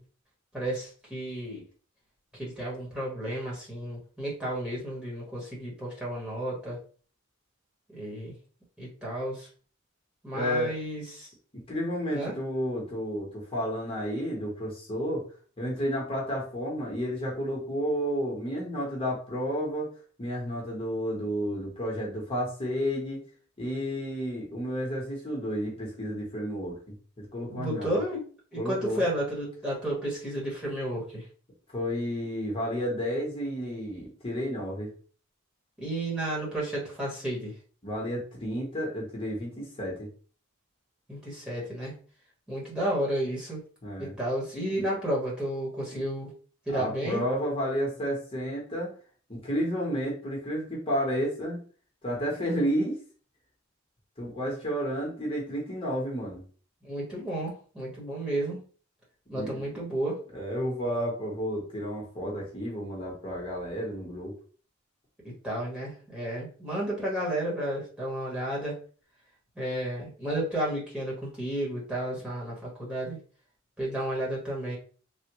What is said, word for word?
Parece que, que ele tem algum problema, assim, mental mesmo, de não conseguir postar uma nota e, e tal. É, Mas. incrivelmente, Hã? tu, tu, tu falando aí do professor, eu entrei na plataforma e ele já colocou minhas notas da prova, minhas notas do, do, do projeto do Facade e o meu exercício dois de pesquisa de framework. Ele colocou as notas. Botou? E quanto foi a Colocou. nota do- da tua pesquisa de framework? Foi, valia dez e tirei nove. E na, no projeto Facade? Valia trinta, eu tirei vinte e sete. Vinte e sete, né? Muito da hora isso e É. tal. E na prova, tu conseguiu tirar A bem? prova valia sessenta. Incrivelmente, por incrível que pareça, tô até feliz, tô quase chorando, tirei trinta e nove, mano. Muito bom, muito bom mesmo. Nota E, muito boa. é, eu vou, eu vou tirar uma foto aqui, vou mandar pra galera no grupo. E tal, né? É, manda pra galera pra dar uma olhada. É, manda pro teu amigo que anda contigo e tal, na, na faculdade, pra ele dar uma olhada também.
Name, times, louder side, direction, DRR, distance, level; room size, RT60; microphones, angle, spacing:
voice 1, 0.5-1.6 2.3-6.8 7.9-8.4 8.8-9.5 10.2-11.3 12.1-12.3 27.5-28.2 28.5-31.2 35.8-37.5 41.1-41.9 42.5-43.6 44.0-46.3 46.7-47.2 56.8-58.6 59.3-60.2 65.2-68.8 69.6-73.2 73.8-74.8, right 1 dB, 5° right, -6 dB, 1.2 m, -32 dB
voice 2, 10.3-10.7 11.5-15.2 15.6-23.2 23.6-27.9 28.6-29.0 31.7-34.9 37.8-40.1 43.8-44.2 44.8-44.9 46.7-48.9 49.3-51.6 52.0-53.0 54.2-56.4 59.3-59.6 60.3-64.3, equal, 30° left, -3 dB, 1.0 m, -31 dB
3.4 x 2.3 x 2.9 m, 0.41 s
head